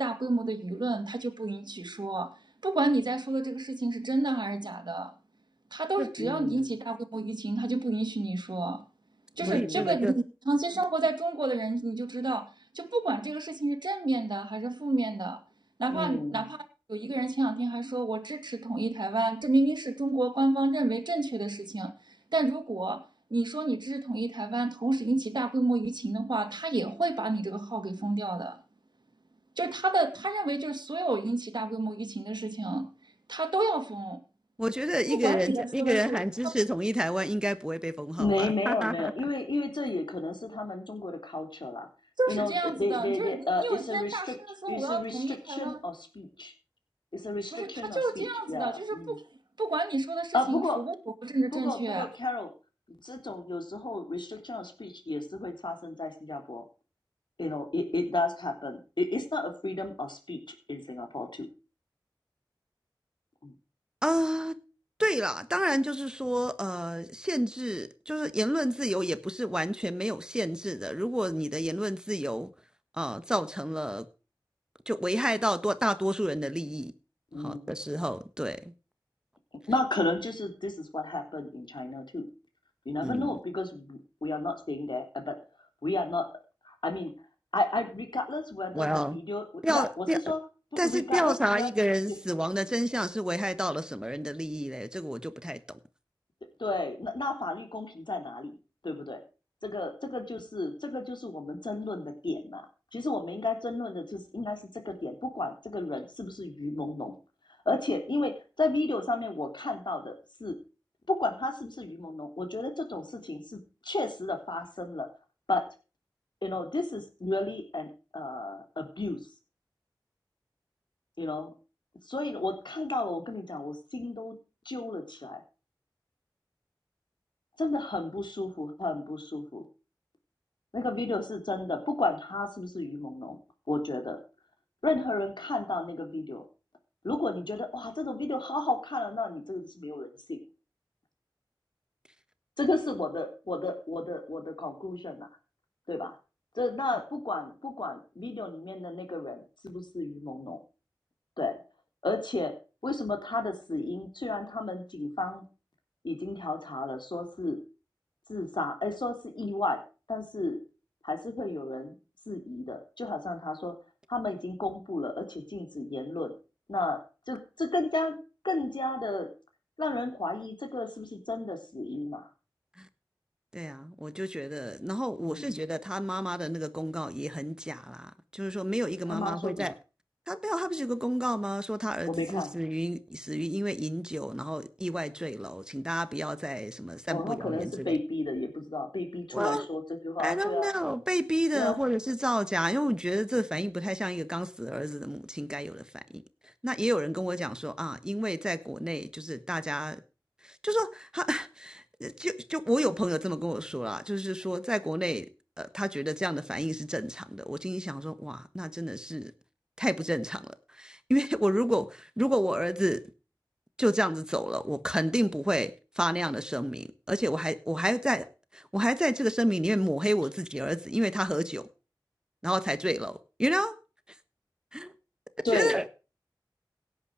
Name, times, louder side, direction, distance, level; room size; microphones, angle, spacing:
voice 1, 0.0-2.4 2.6-5.1 5.7-8.8 9.4-15.4 15.8-16.6 16.9-23.0 23.3-28.6 29.6-32.9 33.3-34.2 35.1-36.5 42.2-45.8 47.5-49.2 49.6-50.9 51.2-52.1, right 2 dB, 60° right, 2.4 m, -30 dB
voice 2, 6.2-6.7 9.4-9.9 15.9-16.4 38.2-41.9 42.3-44.4 44.7-46.5 47.1-49.2 50.3-50.8 51.5-52.5 53.0-56.6 57.4-61.5 63.4-63.5 77.3-77.7 79.7-82.3 82.8-85.4 85.8-86.3 86.6-87.1 87.5-90.4 90.7-91.7 92.1-92.2 96.6-98.5 98.8-99.2 99.6-102.6 102.9-107.1 107.6-110.1 110.4-110.6 111.1-115.1 115.5-115.7 116.4-119.2 121.2-121.5 122.1-124.4 124.6-125.4 127.6-129.6 130.7-133.4 133.7-134.2 134.8-136.4 137.0-140.4 142.6-145.3 145.9-146.2 146.5-150.6 151.4-151.6 152.0-152.5 152.8-155.4 156.0-157.6 158.3-159.8 160.1-160.6 161.0-162.0 162.3-163.8 164.1-166.3 166.7-168.1 168.4-169.3 169.8-172.2 175.2-175.6 179.1-179.7 182.1-182.5 187.1-190.7 191.5-191.8 225.4-225.9, left 2 dB, 65° left, 3.5 m, -33 dB
voice 3, 9.5-10.1 34.6-39.1 64.0-64.6 65.0-72.5 73.0-74.0 74.9-76.9 77.4-78.6 83.0-83.4 88.7-89.2 89.6-90.2 90.8-95.6 172.8-172.9 173.5-179.7 180.3-188.0 189.3-189.7 190.2-195.8 196.1-196.2 196.6-200.0 200.4-205.2 205.6-209.3 209.8-210.5 210.8-213.0 213.8-215.7 216.0-218.3 218.5-221.6 222.4-223.8 224.7-224.9 225.5-225.8, equal, 10° right, 1.3 m, -30 dB
17.0 x 8.7 x 4.9 m
wide cardioid pair, 50°, 8 cm